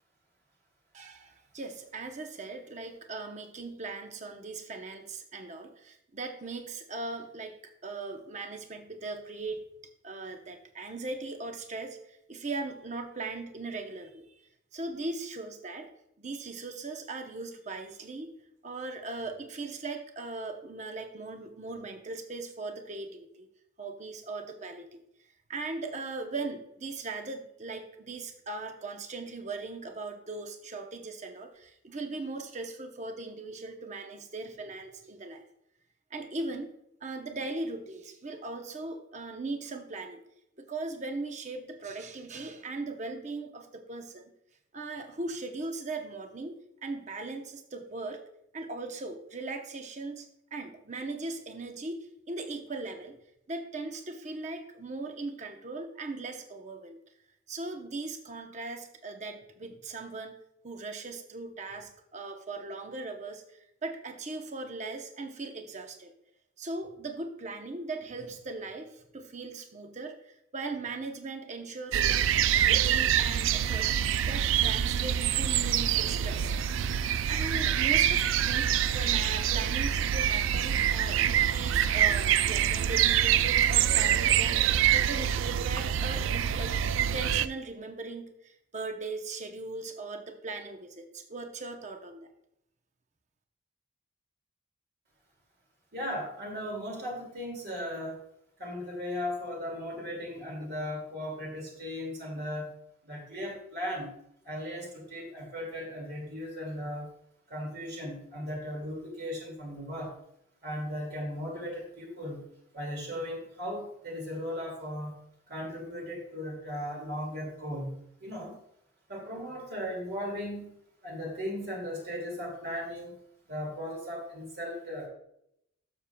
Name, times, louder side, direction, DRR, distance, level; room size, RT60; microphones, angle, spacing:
voice 1, 0.9-7.5 7.8-9.6 10.0-14.2 14.7-15.9 16.2-18.3 18.6-23.5 23.8-25.0 25.5-35.4 36.1-36.7 37.0-40.2 40.6-44.3 44.7-46.5 46.8-48.2 48.5-53.2 53.5-57.0 57.5-60.3 60.6-66.1 66.6-72.3 72.5-77.0 77.3-92.3, right 3 dB, 35° right, 5 dB, 0.7 m, -39 dB
sound 1, 71.9-87.5, right 10 dB, 70° right, 0.3 m, -25 dB
voice 2, 95.9-98.2 98.6-102.7 103.0-104.2 104.4-107.1 107.5-110.1 110.6-112.5 112.7-115.2 115.5-118.6 119.1-120.7 121.0-123.2 123.5-125.1, equal, 50° right, -1 dB, 2.1 m, -37 dB
12.5 x 7.0 x 2.2 m, 0.76 s
head